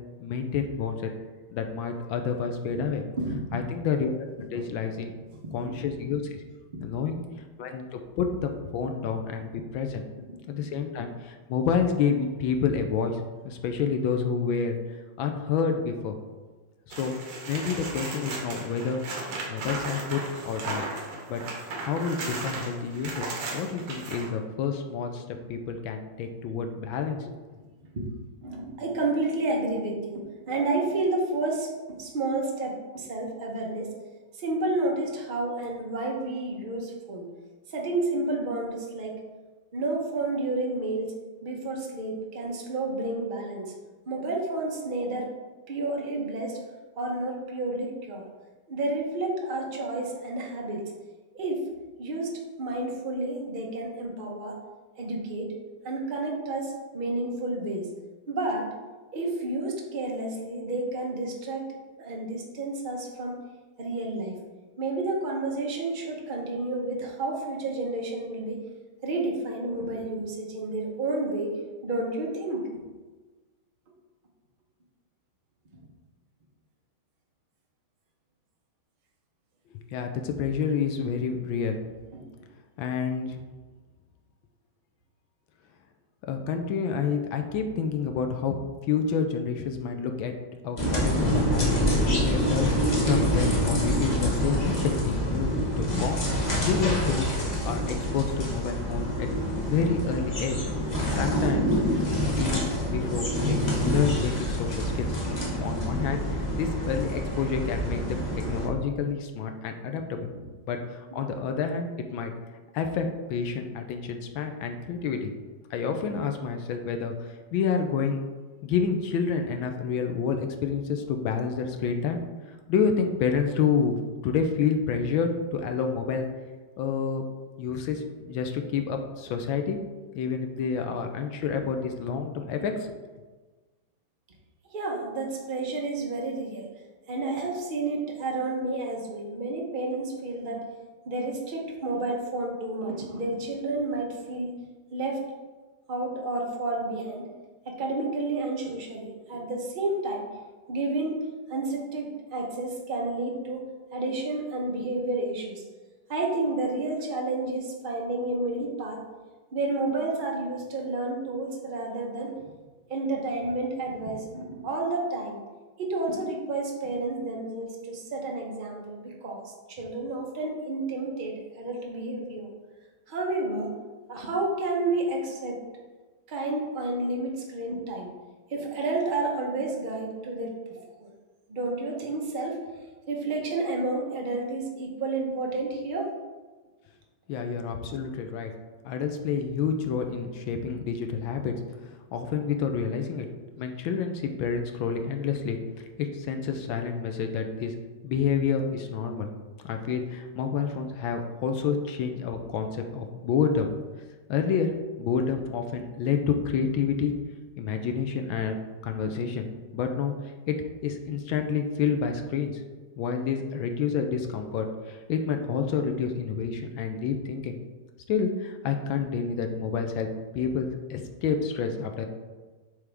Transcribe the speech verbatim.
maintain bonds that, that might otherwise fade away. I think the real advantage lies in conscious usage, knowing when to put the phone down and be present. At the same time, mobiles give people a voice, especially those who were unheard before. So maybe the question is not whether mobiles are good or bad, but how we become healthy users. What do you think is the first small step people can take toward balance? I completely agree with you, and I feel the first small step self awareness. Simple noticed how and why we use phone. Setting simple boundaries like no phone during meals before sleep can slow bring balance. Mobile phones neither purely blessed or nor purely cure. They reflect our choice and habits. If used mindfully, they can empower, educate, and connect us meaningful ways. But if used carelessly, they can distract and distance us from real life. Maybe the conversation should continue with how future generation will be redefine mobile usage in their own way, don't you think? Yeah, that's a pressure is very real. And uh, continue, I, I keep thinking about how future generations might look at our current habits. Will they learn from them or repeat the same mistakes we used to form? Children today are exposed to mobile phones at very early age, sometimes even before they learn basic social skills. On one hand, this early exposure can make them technologically smart and adaptable, but on the other hand, it might affect patient attention span and creativity. I often ask myself whether we are going giving children enough real world experiences to balance their screen time. Do you think parents do today feel pressured to allow mobile uh, usage just to keep up society, even if they are unsure about these long term effects? Yeah, that pressure is very real, and I have seen it around me as well. Many parents feel that they restrict mobile phone too much. Their children might feel left out or fall behind academically and socially. At the same time, giving unrestricted access can lead to addiction and behavior issues. I think the real challenge is finding a middle path where mobiles are used to learn tools rather than entertainment advice all the time. It also requires parents themselves to set an example because children often imitate adult behavior. However, how can we accept kind and limit screen time if adults are always guided to their phone? Don't you think self reflection among adults is equally important here? Yeah, you're absolutely right. Adults play a huge role in shaping digital habits, often without realizing it. When children see parents scrolling endlessly, it sends a silent message that this behavior is normal. I feel mobile phones have also changed our concept of boredom. Earlier, boredom often led to creativity, imagination, and conversation, but now it is instantly filled by screens. While this reduces discomfort, it might also reduce innovation and deep thinking. Still, I can't deny that mobiles help people escape stress after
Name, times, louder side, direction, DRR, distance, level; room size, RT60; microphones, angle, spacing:
voice 1, 0.2-1.1 1.5-3.0 3.5-5.1 5.5-6.4 6.8-7.2 7.6-10.0 10.5-16.2 16.9-19.0 19.5-20.8 21.3-21.4 21.8-25.2 25.5-27.4 79.7-81.8 82.8-83.4 86.2-88.5 88.8-90.3 90.6-97.3 97.6-99.3 99.7-100.7 101.1-101.8 102.3-103.6 103.8-105.2 105.4-108.2 108.5-110.3 110.7-112.3 112.7-115.3 115.7-118.2 118.6-122.2 122.7-124.0 124.2-126.2 126.8-127.2 127.6-129.8 130.1-132.9 187.3-188.5 188.8-191.5 192.1-195.6 196.0-197.7 198.0-199.3 199.6-203.7 204.3-207.1 207.6-208.6 208.8-209.5 209.7-210.1 210.5-210.6 210.8-212.6 213.0-217.6 218.1-220.1 220.3-222.1, left 6 dB, 75° left, 5 dB, 1.3 m, -29 dB
voice 2, 3.2-3.6 4.5-4.6 5.4-5.7 6.7-7.0 27.9-28.0 28.4-33.9 34.4-37.3 37.7-39.2 39.7-41.1 41.4-43.7 44.1-45.3 45.7-46.6 47.0-48.3 48.7-50.8 51.3-51.7 52.0-54.6 54.9-55.5 55.8-57.9 58.3-58.7 59.1-61.7 62.0-63.4 63.8-64.4 64.8-68.6 69.0-72.7 75.7-75.8 82.1-82.2 134.7-136.7 137.1-140.7 141.0-144.5 144.9-145.2 145.9-147.3 147.6-150.3 150.7-151.2 151.5-153.6 153.9-155.6 156.1-159.0 159.5-162.3 162.9-165.4 165.8-169.4 169.7-172.5 173.1-173.7 174.1-175.6 176.3-178.1 178.5-181.1 181.5-182.6 183.1-186.1, right 2 dB, 50° right, -1 dB, 0.6 m, -30 dB
sound 1, 16.9-24.3 26.9-27.0, right 3 dB, 90° right, 2.0 m, -36 dB
sound 2, 90.8-108.7, equal, 50° left, 0.5 m, -27 dB
8.0 x 3.5 x 3.4 m, 1.3 s
omnidirectional pair, 2.4 m